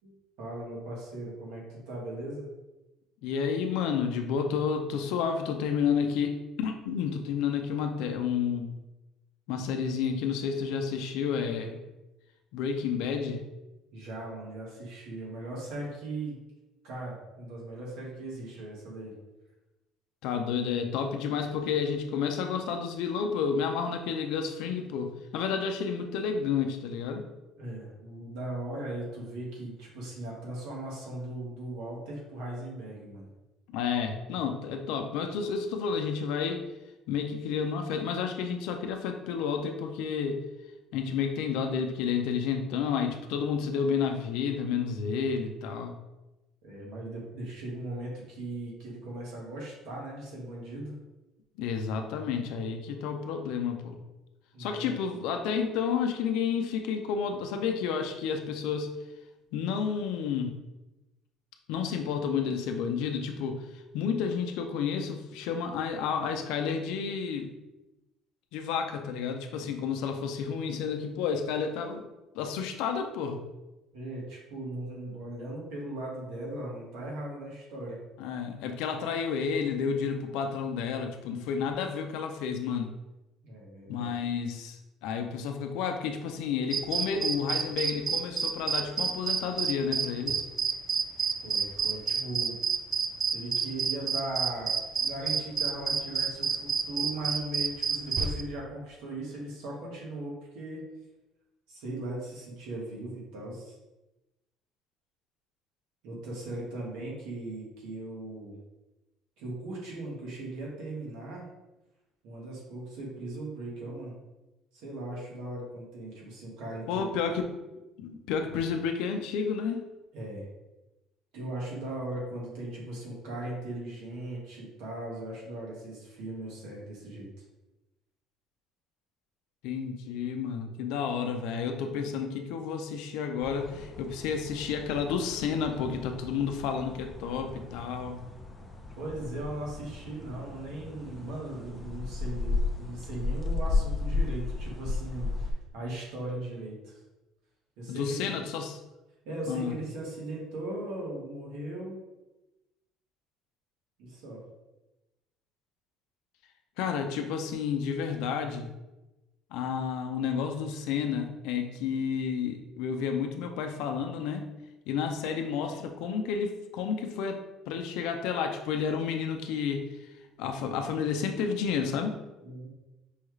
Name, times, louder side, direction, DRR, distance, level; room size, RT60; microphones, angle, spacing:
voice 1, 0.0-2.5 13.9-16.4 16.8-19.1 27.6-33.2 46.6-51.0 54.5-54.9 73.9-78.0 83.4-84.1 91.4-92.6 93.3-94.7 95.0-100.8 101.7-103.7 106.0-108.6 109.4-111.5 112.2-114.1 114.7-117.1 120.1-120.5 121.3-127.3 139.0-147.0 147.8-148.2 149.2-152.0 154.0-154.4 172.4-172.7, right 1 dB, 80° right, -3 dB, 1.4 m, -38 dB
voice 2, 3.2-8.7 9.5-11.8 12.5-13.4 20.2-27.3 33.7-36.6 37.1-40.4 40.9-45.9 51.6-54.0 54.6-58.9 59.5-60.6 61.7-63.6 63.9-67.5 68.5-72.1 72.3-73.4 78.2-82.9 83.9-90.4 116.9-117.5 118.0-119.8 129.6-138.2 147.9-148.8 149.5-149.7 156.8-158.7 159.5-164.5 164.9-169.9 170.4-172.2, left 6 dB, 80° left, 5 dB, 0.5 m, -31 dB
sound 1, 86.7-98.4, right 6 dB, 35° right, 0.3 m, -28 dB
sound 2, 133.4-145.5, left 3 dB, 20° left, 0.6 m, -34 dB
5.5 x 2.3 x 3.2 m, 1.0 s
cardioid pair, 115°, 0 cm